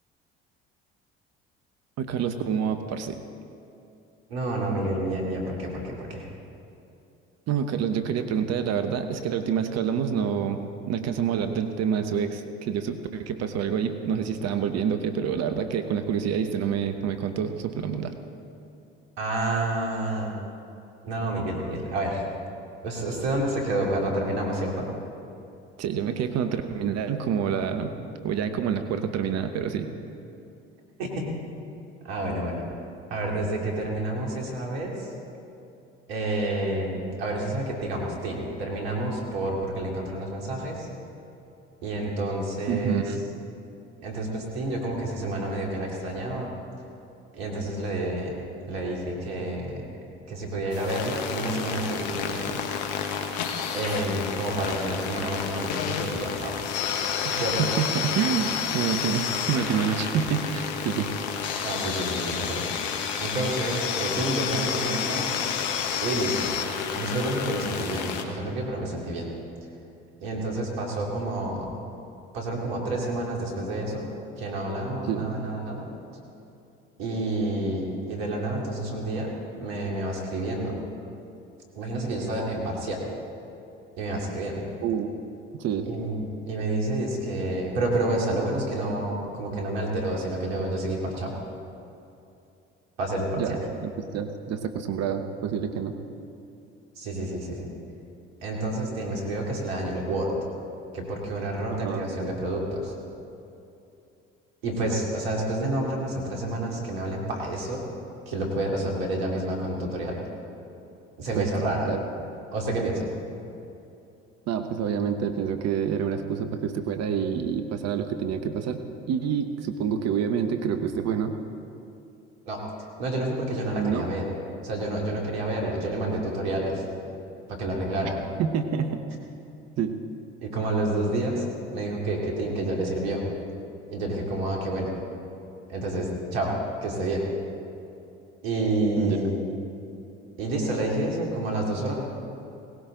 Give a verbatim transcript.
Ay, Carlos, ¿cómo va, parce? No, no, Miguel, bien, bien, ¿por qué, por qué, por qué? No, Carlos, yo quería preguntar, la verdad, es que la última vez que hablamos no, no alcanzamos a hablar del tema de su ex, que yo supe que pasó algo ahí, no sé si estaban volviendo o qué, pero la verdad que con la curiosidad y usted no me, no me contó sobre la bondad. Ah, no, Miguel, Miguel, a ver, ¿us- ¿usted dónde se quedó cuando terminamos, cierto? Sí, yo me quedé cuando terminaron como la, o ya como en la cuarta terminada, pero sí. Ah, bueno, bueno. A ver, desde que terminamos esa vez, eh, a ver, usted sabe que, digamos, Tin, terminamos por, porque le encontré unos mensajes, y entonces, Ujú. entonces, pues, Tin, yo como que esa semana medio que la extrañaba, y entonces le, le dije que, que si podía ir a verla, y me sacó mucho tiempo. Eh, como para darnos una buena convivencia, pero bueno, ¿cierto? No, que no tiene mucho. Sí, sí. Ah, sí, sí, sí, sí, ya lo sé. Entonces, eh, Tim, yo como que esa semana, uy, usted no sé, pero me sentí bien. O sea, no sé, pero me sentí bien. Y entonces pasó como, pasaron como tres semanas después de eso, que no hablábamos, nada, Sí. nada, nada. Y, y de la nada, entonces un día me, me va escribiendo. Imagínese que yo estaba en parcial y me va escribiendo. Uh, Y, sí. y me dice, es que, pero, pero, o sea, lo bueno es que no, como que no me alteró, sino que yo, yo seguí parchado para hacer el Ya, parcial. no, pues ya, ya está acostumbrado, posible que no. Sí, sí, sí, sí, sí. Entonces, sí, me escribió que se le dañó el Word, que porque un error de Ajá. activación de productos. Y pues, o sea, después de no hablarnos en tres semanas que me hablen para eso, que lo puede resolver ella misma con un tutorial, se me hizo raro. Claro. ¿O usted qué piensa? No, pues obviamente pienso que era una excusa para que usted fuera y pasara lo que tenía que pasar. Y supongo que obviamente creo que usted fue, ¿no? No, no, yo no fui porque yo no la quería ¿No? ver. O sea, yo no, yo no quería verla, yo le mandé tutoriales para que la arreglara. Sí. Y como a los dos días me dijo que, que, tin, que ya le sirvió. Y yo le dije como, ah, qué bueno. Entonces, chao, que esté bien. Ya. Y, y listo, le dije eso como a las dos horas.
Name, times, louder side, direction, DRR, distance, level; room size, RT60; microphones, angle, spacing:
voice 1, 2.0-3.2 7.5-10.6 10.9-18.1 25.8-27.9 28.2-29.9 42.7-43.2 57.2-61.1 75.1-75.3 84.8-85.1 85.5-85.9 93.3-95.9 101.7-102.2 111.3-111.5 111.9-112.0 114.5-118.8 119.1-121.3 123.8-124.0 128.4-129.0 129.8-130.0 139.0-139.2, right 7 dB, 55° right, 8 dB, 1.1 m, -27 dB
voice 2, 4.3-6.3 19.2-20.3 21.0-22.2 22.8-24.9 31.0-31.1 32.0-32.6 33.1-35.1 36.1-40.9 41.8-43.0 44.0-46.5 47.3-48.3 48.6-49.9 50.3-52.7 53.7-56.6 57.3-57.6 61.6-62.7 63.2-65.3 66.0-66.5 66.9-69.3 70.2-71.7 72.3-74.1 74.4-75.9 77.0-79.3 79.6-80.7 81.8-83.1 84.0-84.6 85.9-86.2 86.5-91.3 93.0-93.6 97.0-97.7 98.4-100.3 100.9-102.9 104.6-107.8 108.3-110.2 111.2-111.9 112.5-113.0 122.5-122.6 123.0-124.3 124.6-126.8 127.5-128.2 130.4-133.2 133.9-134.9 135.7-136.6 136.8-137.2 138.4-139.4 140.4-142.0, right 1 dB, 85° right, -1 dB, 2.7 m, -29 dB
sound 1, 50.7-68.2, left 7 dB, 70° left, 1.4 m, -30 dB
18.5 x 17.5 x 3.9 m, 2.7 s
hypercardioid pair, 60°, 30 cm